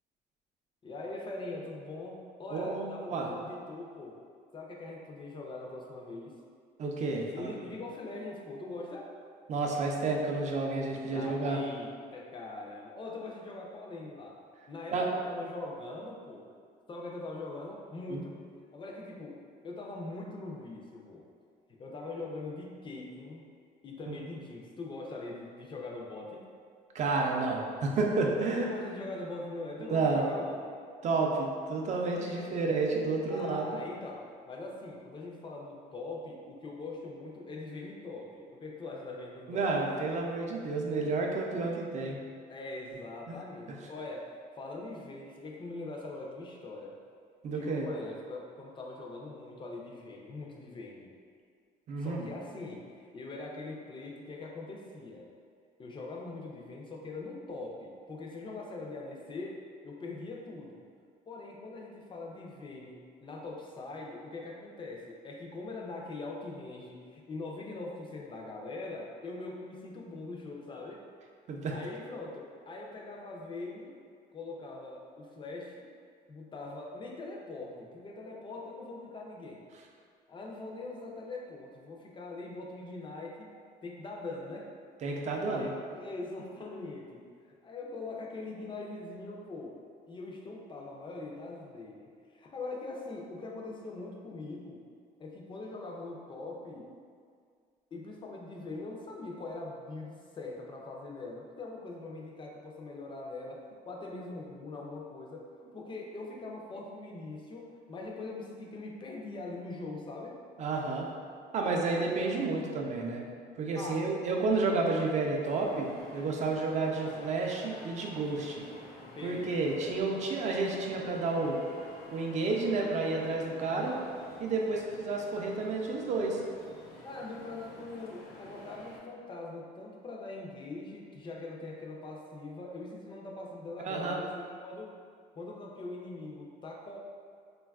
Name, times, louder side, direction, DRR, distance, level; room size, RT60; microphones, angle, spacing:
voice 1, 0.8-4.2 4.5-6.3 7.3-9.1 11.1-14.4 14.7-16.5 16.9-18.4 18.7-19.4 19.6-21.3 21.8-23.5 23.8-26.4 28.5-30.7 32.2-32.6 33.3-39.9 42.5-47.0 47.5-51.1 52.0-52.9 53.1-55.3 55.8-60.8 61.3-71.0 71.7-73.9 74.3-75.9 76.3-79.7 80.3-83.5 83.8-84.7 85.4-87.3 87.6-89.8 90.1-94.8 95.2-96.9 97.9-105.4 105.7-110.4 113.8-114.0 117.0-117.3 119.1-119.9 123.7-124.1 127.0-135.0 135.4-137.0, left 2 dB, 30° left, -1 dB, 0.4 m, -42 dB
voice 2, 2.5-3.3 6.8-7.5 9.5-11.6 14.9-15.1 18.1-18.2 24.1-24.2 26.9-28.7 29.8-30.3 31.0-33.8 39.5-42.2 43.3-43.4 43.7-43.8 47.4-47.9 51.9-52.3 71.5-71.8 85.0-85.7 110.6-111.1 111.5-113.2 113.6-118.7 119.2-121.6 122.1-124.0 124.4-126.4 133.9-134.2, right 3 dB, 45° right, 0 dB, 0.4 m, -31 dB
sound 1, 115.4-129.0, left 2 dB, 90° left, 0.5 m, -50 dB
3.3 x 2.3 x 2.3 m, 2.1 s
cardioid pair, 110°, 17 cm